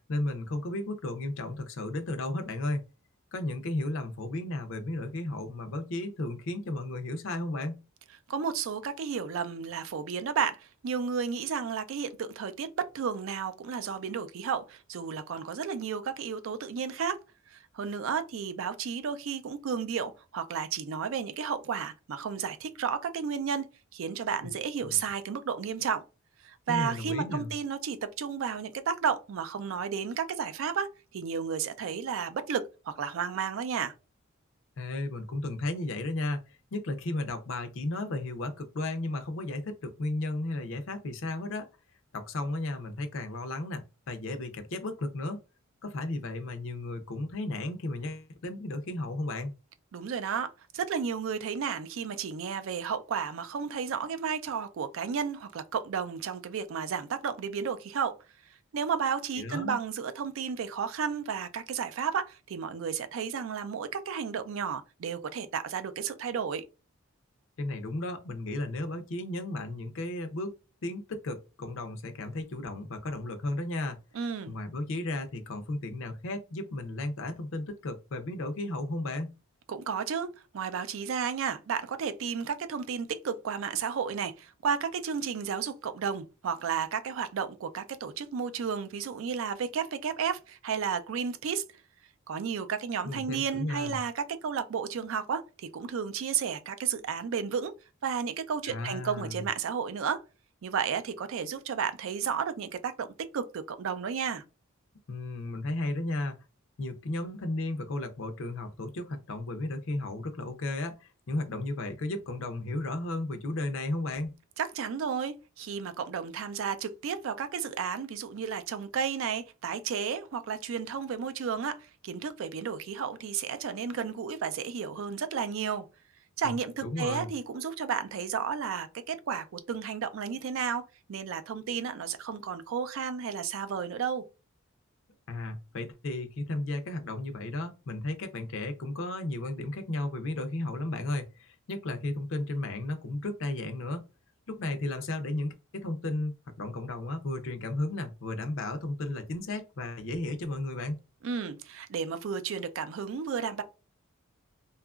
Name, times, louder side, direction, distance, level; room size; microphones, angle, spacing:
voice 1, 0.1-2.8 3.3-7.8 24.8-25.0 26.7-27.5 34.8-41.7 42.1-45.4 45.8-49.5 59.4-59.8 67.6-70.6 70.8-74.0 74.5-79.3 93.0-94.0 98.7-99.4 105.1-106.4 106.8-114.3 126.4-126.5 126.8-127.3 135.3-144.1 144.5-151.0, left 2 dB, 60° left, 0.5 m, -34 dB
voice 2, 8.3-12.7 12.9-17.2 17.5-23.6 23.9-26.0 26.4-30.9 31.1-33.9 49.9-58.1 58.7-66.6 74.1-74.5 79.7-80.3 80.5-91.6 92.3-97.7 98.0-100.2 100.6-103.1 103.3-104.4 114.6-125.8 126.4-130.8 131.1-134.2 151.2-153.6, right 6 dB, 65° right, 0.4 m, -32 dB
2.8 x 2.4 x 2.3 m
head